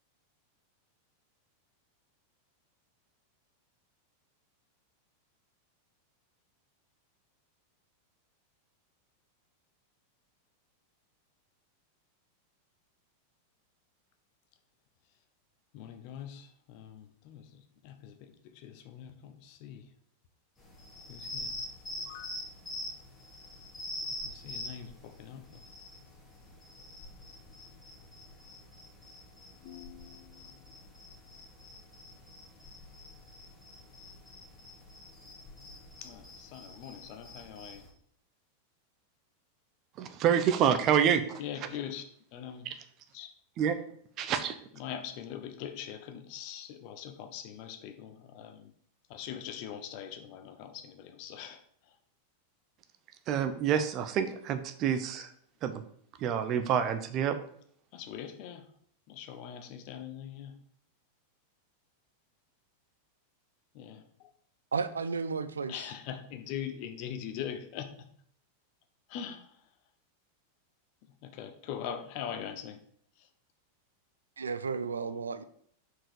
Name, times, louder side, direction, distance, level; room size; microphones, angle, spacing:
voice 1, 15.7-19.9 21.1-21.6 22.1-22.3 24.2-25.6 29.5-30.7 36.0-37.8 41.4-42.0 42.3-42.7 43.1-43.3 44.8-48.7 49.1-51.6 57.9-58.6 59.1-60.5 63.7-64.3 65.7-67.9 69.1-69.6 71.2-72.8 73.2-73.3, left 9 dB, 45° left, 0.8 m, -42 dB
sound 1, 20.6-37.9, left 1 dB, 10° left, 2.1 m, -45 dB
voice 2, 40.0-41.4 43.6-43.8 44.2-44.5 53.3-55.3 55.6-55.8 56.2-57.4, right 8 dB, 35° right, 0.7 m, -27 dB
voice 3, 64.7-65.9 74.4-75.4, right 5 dB, 70° right, 0.4 m, -33 dB
6.1 x 4.7 x 4.7 m
figure-of-eight pair, 90°, 0 cm